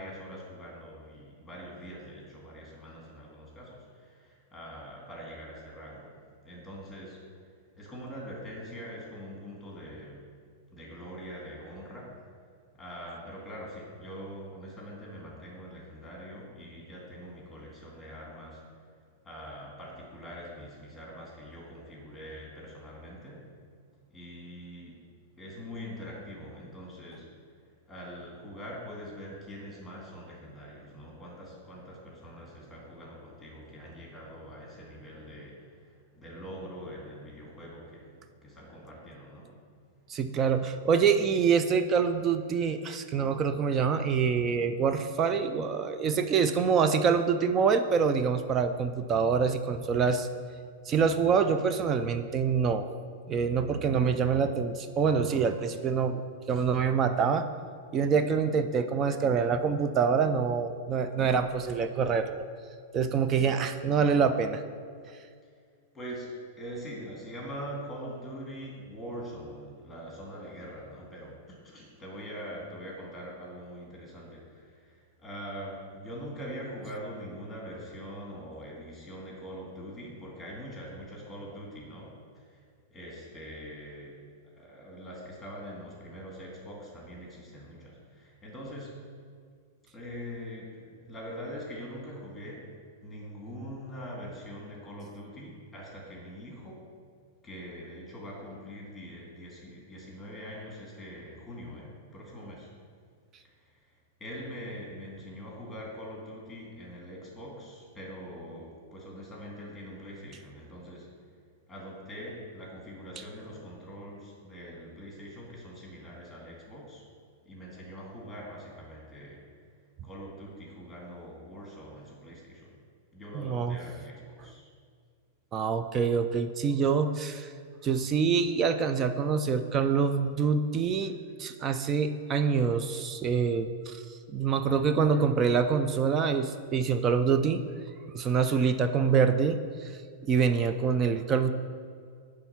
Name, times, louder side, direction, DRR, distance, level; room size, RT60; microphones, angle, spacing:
voice 1, 0.0-6.1 6.4-7.2 7.8-10.3 10.7-12.1 12.7-18.9 19.2-23.4 24.1-25.0 25.3-27.6 27.9-39.5 65.4-65.5 65.9-66.3 66.6-82.6 82.9-84.2 84.5-88.9 89.9-92.6 93.0-96.8 97.4-102.7 103.4-111.1 111.7-117.0 117.4-119.4 120.0-122.8 123.1-124.7, equal, 5° left, -3 dB, 2.0 m, -43 dB
voice 2, 40.1-50.3 50.9-52.8 53.3-56.2 56.5-57.4 57.9-62.4 62.9-64.6 123.3-123.8 125.5-127.5 127.8-131.1 131.4-134.0 134.3-137.6 138.1-139.9 140.2-141.5, right 6 dB, 25° right, 9 dB, 0.3 m, -26 dB
8.8 x 3.6 x 5.8 m, 2.1 s
supercardioid pair, 155°, 0 cm